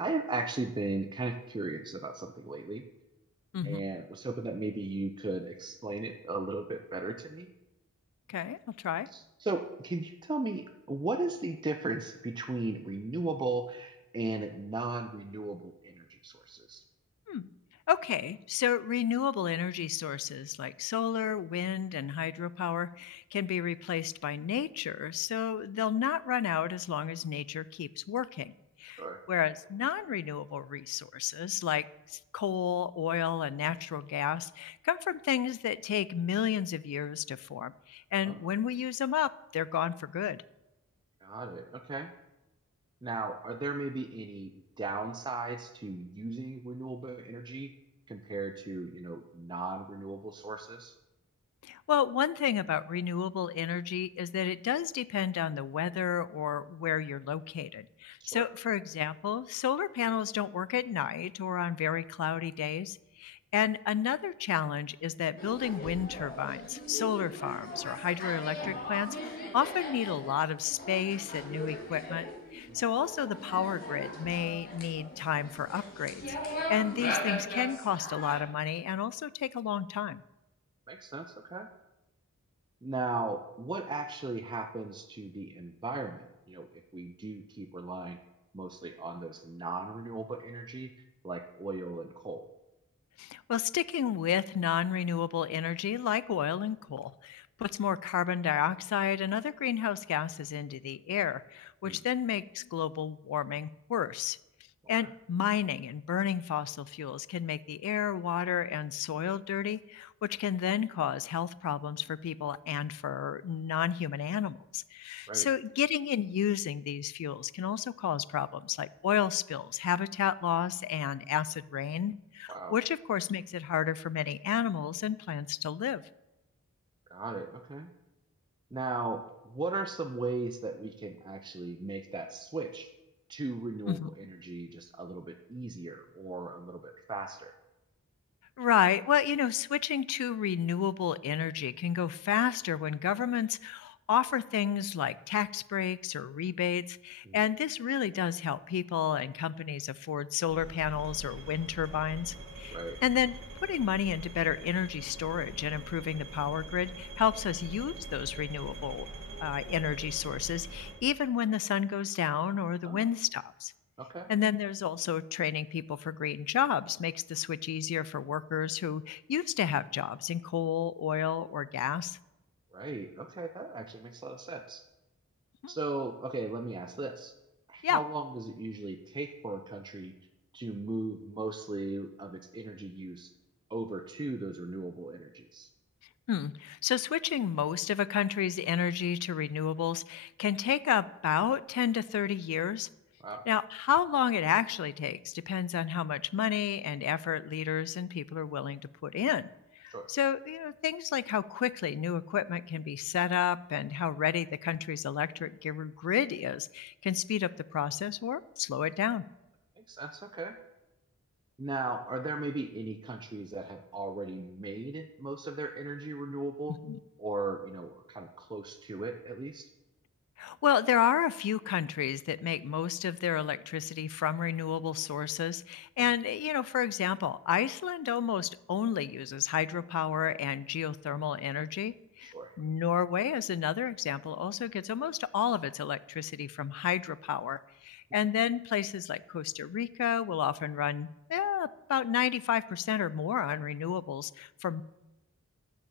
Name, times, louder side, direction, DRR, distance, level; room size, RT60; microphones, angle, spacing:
voice 1, 0.0-2.8 3.6-7.5 9.1-16.8 29.0-29.2 38.2-38.4 41.2-42.1 43.0-47.7 48.1-51.0 58.2-58.5 72.7-72.8 80.9-81.7 82.8-88.2 88.5-90.9 91.2-92.5 101.8-102.0 115.3-115.5 122.5-122.8 127.1-127.9 128.7-132.9 133.3-137.5 147.3-147.4 152.7-153.0 162.8-163.0 164.0-164.3 172.7-174.8 175.7-177.3 177.7-180.1 180.5-183.3 183.7-185.7 193.2-193.4 199.9-200.1 209.8-210.6 211.6-216.7 217.2-219.7 232.2-232.5, right 2 dB, 20° right, 8 dB, 0.4 m, -37 dB
voice 2, 17.9-28.5 28.8-29.0 29.3-31.8 32.1-40.4 51.6-72.3 72.5-80.2 93.2-104.4 104.9-126.0 133.9-134.1 138.6-152.8 153.0-153.3 153.6-159.1 159.4-163.7 164.3-172.2 175.6-175.7 177.8-178.0 186.3-192.9 193.5-199.5 199.8-209.2 216.8-217.0 220.4-244.8, left 10 dB, 80° left, 18 dB, 0.3 m, -31 dB
sound 1, 65.4-78.4, left 1 dB, 40° left, 1.8 m, -39 dB
sound 2, 150.5-161.0, right 2 dB, 60° right, 1.8 m, -44 dB
7.1 x 7.1 x 6.9 m, 0.94 s
head